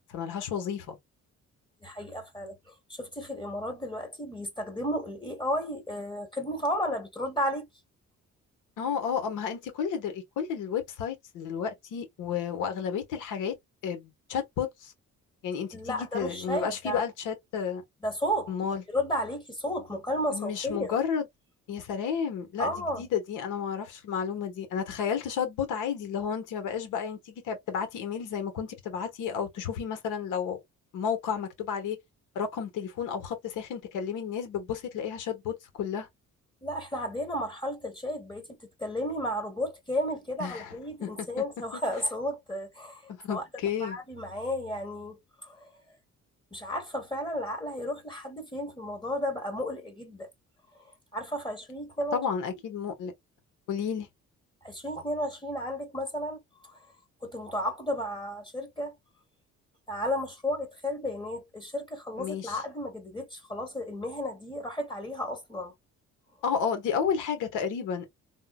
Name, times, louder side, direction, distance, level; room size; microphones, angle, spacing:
voice 1, 0.1-1.0 8.8-13.6 13.8-14.9 15.4-17.8 18.5-18.8 20.3-21.2 21.7-22.7 23.0-30.6 30.9-32.0 32.3-36.1 40.4-40.7 41.0-41.3 43.2-44.0 52.1-53.1 53.7-54.1 62.2-62.6 66.4-68.1, left 7 dB, 90° left, 1.1 m, -32 dB
voice 2, 1.8-7.7 15.7-17.0 18.0-21.0 22.6-23.1 36.6-43.4 43.8-45.7 46.5-50.3 50.7-50.9 51.1-52.2 54.6-56.9 57.2-59.0 59.9-65.7, equal, 15° left, 1.1 m, -33 dB
3.6 x 2.2 x 2.3 m
cardioid pair, 90°, 30 cm